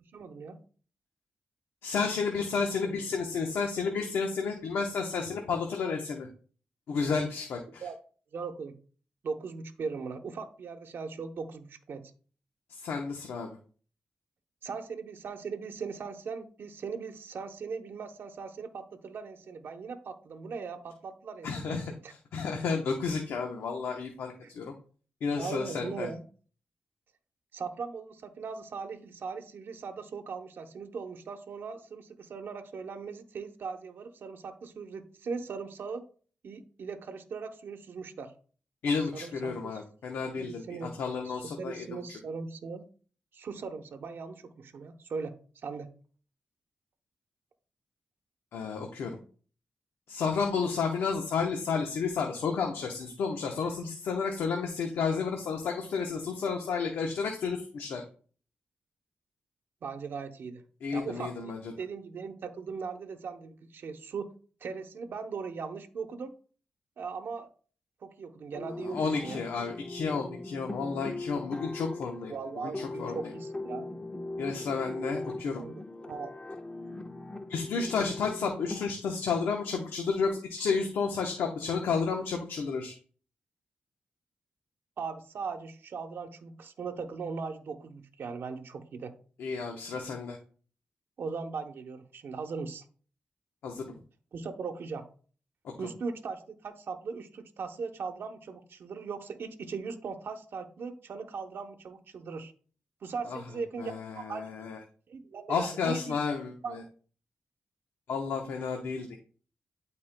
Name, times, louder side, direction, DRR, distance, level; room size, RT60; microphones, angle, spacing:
voice 1, 0.1-0.6 7.8-7.9 8.3-8.7 9.2-12.0 14.6-22.1 24.4-24.5 25.4-26.2 27.5-36.0 36.4-38.3 39.1-39.8 40.4-41.0 41.2-42.8 43.3-45.3 45.6-45.9 59.8-60.6 60.9-64.3 64.6-66.3 67.0-67.5 68.0-69.4 72.3-73.9 75.1-76.3 85.0-89.1 91.2-92.8 94.3-95.1 95.8-102.5 103.0-104.5 105.1-106.2 106.6-106.8, right 5 dB, 75° right, 7 dB, 0.8 m, -39 dB
voice 2, 1.8-6.3 6.9-7.8 12.7-13.5 21.4-24.7 25.2-26.1 38.8-42.2 48.5-49.2 50.1-58.0 60.8-61.7 68.8-72.3 72.6-72.7 73.0-73.3 74.4-75.6 77.5-82.9 89.4-90.4 93.6-93.9 103.3-103.4 103.8-104.8 105.5-106.8 108.1-109.2, left 5 dB, 85° left, 2 dB, 0.9 m, -31 dB
sound 1, 68.5-78.8, left 2 dB, 25° left, 1.1 m, -40 dB
12.5 x 4.2 x 2.2 m, 0.41 s
cardioid pair, 55°, 4 cm